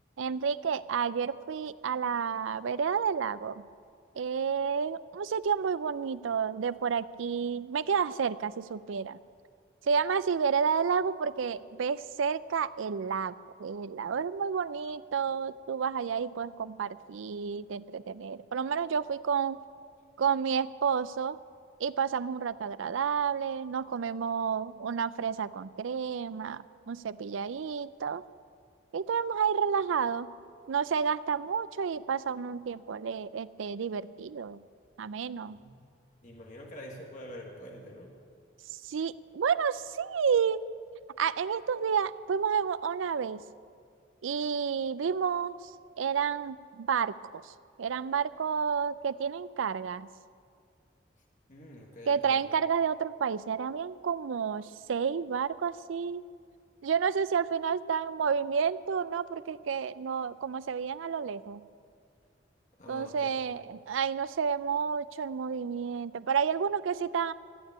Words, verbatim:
Enrique, ayer fui a la vereda del lago. Eh, un sitio muy bonito de por aquí. Me queda cerca, si supiera. Se llama así vereda del lago porque ves cerca el lago. El lago es muy bonito. Tú vas allá y puedes compartir, te entretener. Por lo menos yo fui con, con mi esposo y pasamos un rato agradable. Nos comemos una fresa con crema, un cepilladito. Y estuvimos ahí relajados. No se gasta mucho y pasa uno un tiempo le- este, divertido, ameno. Me imagino que de ahí se puede ver el puente, ¿no? Sí, bueno, sí. Ah, en estos días fuimos en- una vez y vimos, eran barcos, eran barcos que tienen cargas, Mm, ok, que traen ok. cargas de otros países. Eran bien como seis barcos así. Yo no sé si al final están en movimiento o no, porque es que no, como se veían a lo lejos. Ah, Entonces, ok. ahí no se ve mucho el movimiento, pero hay algunos que sí están,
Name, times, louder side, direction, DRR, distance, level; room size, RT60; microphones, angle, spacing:
voice 1, 0.2-3.6 4.2-9.2 9.9-19.6 20.2-21.4 21.8-28.2 28.9-30.3 30.7-34.6 35.0-35.6 38.7-40.6 41.2-43.4 44.2-45.6 46.0-47.5 47.8-50.1 52.1-56.2 56.8-61.6 62.9-67.3, right 6 dB, 80° right, 16 dB, 0.4 m, -30 dB
voice 2, 35.5-35.8 36.2-38.1 51.5-52.4 62.8-63.3, equal, 40° left, 0 dB, 1.7 m, -46 dB
14.5 x 8.8 x 9.4 m, 2.2 s
head